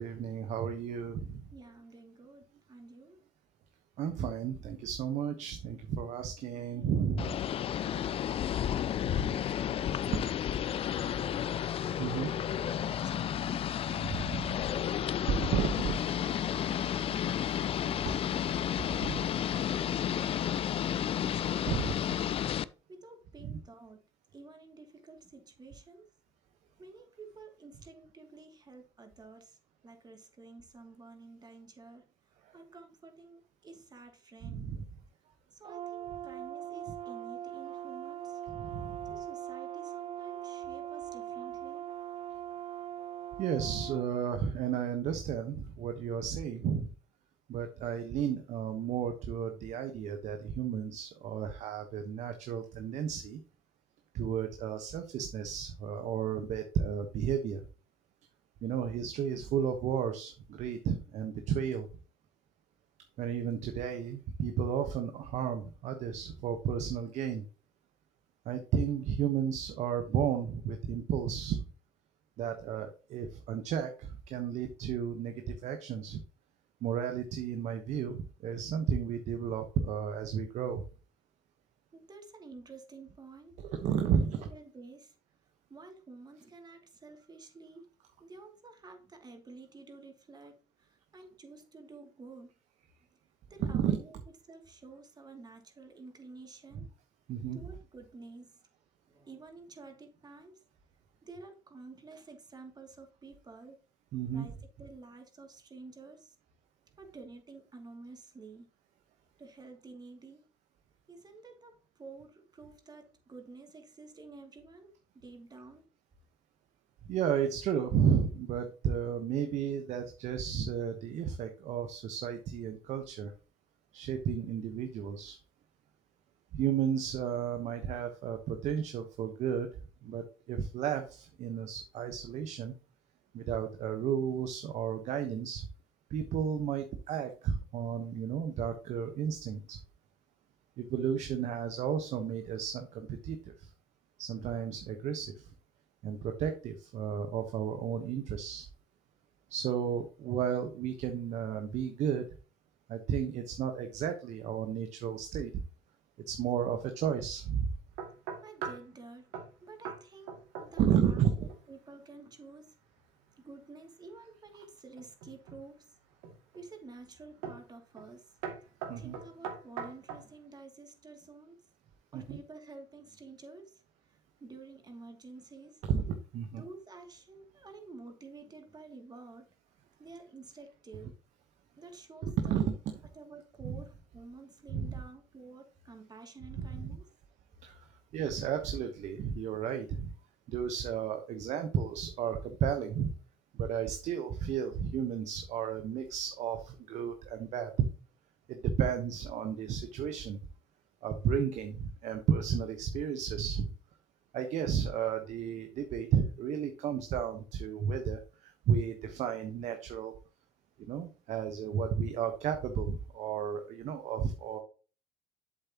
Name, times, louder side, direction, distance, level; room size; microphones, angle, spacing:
voice 1, 0.0-1.5 4.0-7.4 9.0-9.3 10.1-10.2 11.0-11.1 12.0-12.3 14.0-14.5 15.4-15.9 18.8-19.3 21.7-21.9 23.4-23.6 34.4-34.8 38.5-39.1 43.4-46.9 47.5-53.4 54.1-57.6 58.6-61.9 63.2-67.4 68.4-71.6 72.4-76.2 76.8-80.8 83.7-84.5 93.6-94.0 97.3-97.6 104.1-104.5 117.1-123.3 123.9-125.4 126.5-129.7 130.0-132.7 133.3-135.7 136.1-139.8 140.8-143.7 144.2-145.5 146.0-148.7 149.5-152.2 152.9-155.5 156.3-157.7 160.8-161.5 168.9-169.2 172.1-172.4 175.8-176.6 182.2-182.7 183.6-183.8 184.7-185.0 186.6-187.0 187.6-187.8 188.1-190.1 190.5-193.1 193.5-197.9 198.5-200.4 201.0-203.7 204.3-210.1 210.8-214.6, right 8 dB, 65° right, 1.2 m, -33 dB
voice 2, 1.5-3.2 6.2-6.3 6.5-6.9 7.8-11.5 12.3-14.8 15.3-15.8 16.2-18.6 19.3-22.4 22.9-24.0 24.3-26.1 26.8-29.6 29.8-32.0 32.5-34.7 35.5-38.4 39.1-41.9 81.9-84.2 84.5-85.1 85.7-87.9 88.2-92.5 93.5-94.1 94.4-96.9 97.5-98.5 99.1-100.6 101.2-103.8 104.3-106.4 107.0-108.7 109.4-110.4 111.1-115.9 158.4-161.2 161.7-162.7 163.4-165.8 166.5-168.2 169.0-171.6 172.1-173.8 174.4-175.8 176.5-179.5 180.0-181.1 181.8-182.7 183.1-187.1, right 3 dB, 30° right, 2.6 m, -51 dB
sound 1, 7.2-22.6, left 10 dB, 45° left, 0.5 m, -32 dB
Brass instrument, 35.6-44.1, right 12 dB, 45° right, 0.7 m, -41 dB
sound 2, 158.0-158.9 159.3-159.5 159.8-160.0 160.3-161.0 161.2-161.6 165.0-165.6 166.2-166.6 167.4-167.7 168.0-168.2 168.4-170.3, right 7 dB, 85° right, 2.3 m, -41 dB
8.2 x 7.6 x 3.0 m
supercardioid pair, 75°, 13 cm